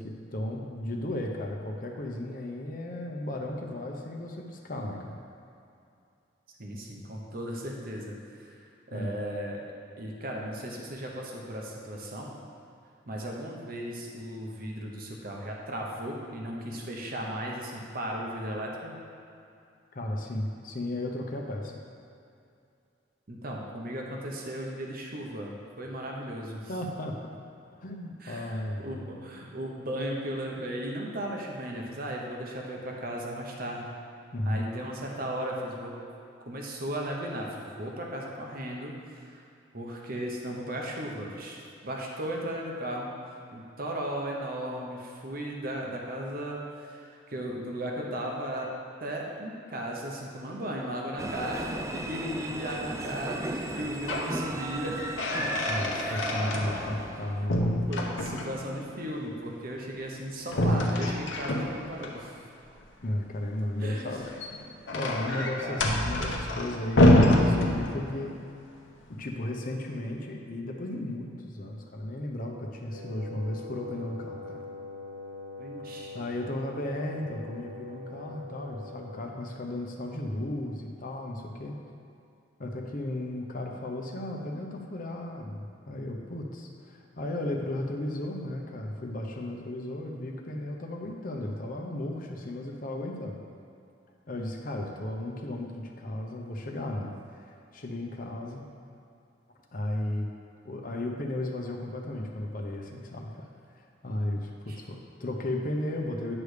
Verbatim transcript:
Então, de doer, cara. Qualquer coisinha aí é um barão que vai sem você piscar, né, cara? Sim, sim, com toda certeza. É. É, e, cara, não sei se você já passou por essa situação, mas alguma vez o vidro do seu carro já travou e não quis fechar mais, assim, parou o vidro elétrico? Cara, sim. Sim, aí eu troquei a peça. Então, comigo aconteceu em dia de chuva. Foi maravilhoso. Ai, cara. O, o banho que eu levei não estava chovendo. Eu fiz, ah, eu vou deixar para ir para casa mais tarde. Aí deu Uhum. uma certa hora, eu fiz, vou- começou a neblinar. Eu fiz, vou para casa correndo, porque senão eu vou pegar chuva. Vixe, bastou entrar no carro, um toró enorme. Fui da, da casa, que eu, do lugar que eu tava, até em casa, assim, tomando banho, uma água na cara, e, e água na cara, aquele friozinho que não subia. Cara, situação de, de carro é loucura. Foi situação de filme, porque eu cheguei assim ensopado, eu cheguei em casa e não parou. É, cara, é não, engraçado. Ó, um negócio assim, uma dessas coisas aí que eu descobri foi que, tipo, recentemente, e depois de muitos anos, cara, nem lembrava que eu tinha sido a última vez, furou o pneu no carro, cara. Ixi, Aí eu tava na B R, então, com a minha prima no carro e tal, e sabe, o cara começa a ficar dando sinal de luz e tal, não sei o quê. Até que um cara falou assim, ah, o pneu tá furado. Aí eu, putz. Aí eu olhei pro retrovisor, né, cara, fui baixando o retrovisor e vi que o pneu tava aguentando, ele tava murcho assim, mas ele tava aguentando. Aí eu disse, cara, eu tô a um quilômetro de casa, eu vou chegar, né? Cheguei em casa, aí, o- aí o pneu esvaziou completamente quando eu parei assim, sabe, cara? Aí, tipo, putz, troquei o pneu, botei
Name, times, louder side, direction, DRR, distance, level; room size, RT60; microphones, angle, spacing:
voice 1, 0.0-5.2 8.9-9.2 19.9-21.8 26.7-27.3 27.8-29.0 34.3-34.6 55.7-57.8 63.0-64.2 64.9-68.3 69.1-74.6 76.1-81.8 82.6-93.4 94.3-98.6 99.7-100.3 100.6-103.5 104.0-106.3, left 1 dB, 45° left, 1 dB, 0.7 m, -35 dB
voice 2, 6.6-8.6 8.9-9.6 10.0-12.3 13.1-18.9 23.3-26.7 28.2-33.9 34.4-35.9 36.5-39.4 39.7-43.1 43.5-48.7 49.0-55.5 55.9-56.2 56.7-56.8 57.9-62.3 63.8-64.1 65.3-65.8 75.6-76.2 104.7-104.8, right 1 dB, 50° right, -1 dB, 1.0 m, -36 dB
sound 1, 51.2-57.5, right 2 dB, 15° right, 0.4 m, -35 dB
sound 2, 53.7-54.4 54.7-57.2 57.5-58.7 60.5-62.1 64.1-68.3, left 1 dB, 90° left, 0.8 m, -26 dB
Wind instrument woodwind instrument, 72.9-79.5, left 3 dB, 70° right, 1.4 m, -43 dB
9.7 x 3.4 x 6.5 m, 2.6 s
head